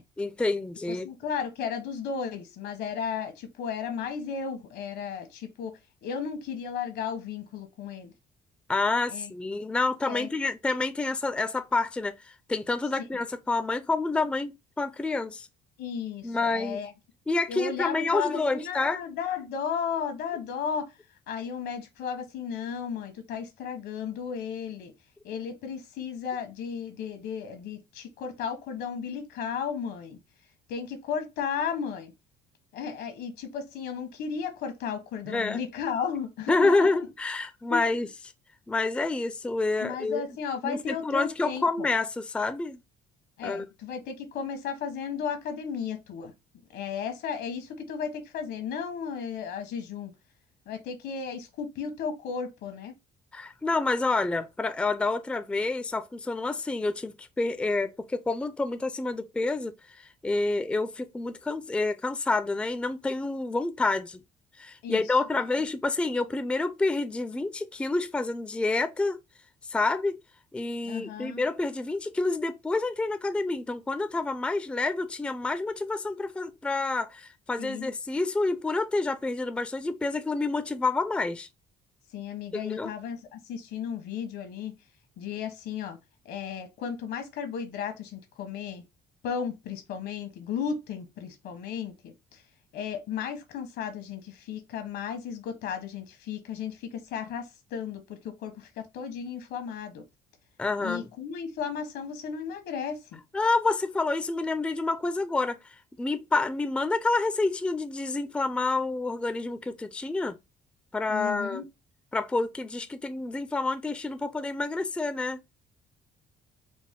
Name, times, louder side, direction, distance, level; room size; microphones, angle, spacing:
voice 1, 0.2-1.1 8.7-15.5 16.2-16.8 17.3-19.0 35.3-35.6 36.5-38.1 38.7-40.2 40.6-42.8 43.4-43.7 53.3-59.7 60.0-64.2 64.6-69.2 69.6-70.2 70.5-81.5 82.6-82.9 100.6-101.1 103.3-110.4 110.9-111.6 112.1-115.4, left 3 dB, 5° left, 0.4 m, -28 dB
voice 2, 0.9-8.1 9.1-9.3 10.1-10.3 15.8-16.9 17.5-20.9 21.3-24.9 25.2-30.2 30.7-32.1 32.7-36.9 37.7-37.9 39.8-41.9 43.4-46.3 46.7-50.1 50.7-52.9 64.8-65.0 70.8-71.4 77.6-77.9 82.1-84.7 85.2-86.0 86.2-88.8 89.2-92.4 92.7-100.0 100.8-103.2 111.1-111.6, left 7 dB, 80° left, 1.2 m, -34 dB
4.2 x 2.1 x 3.6 m
cardioid pair, 110°, 17 cm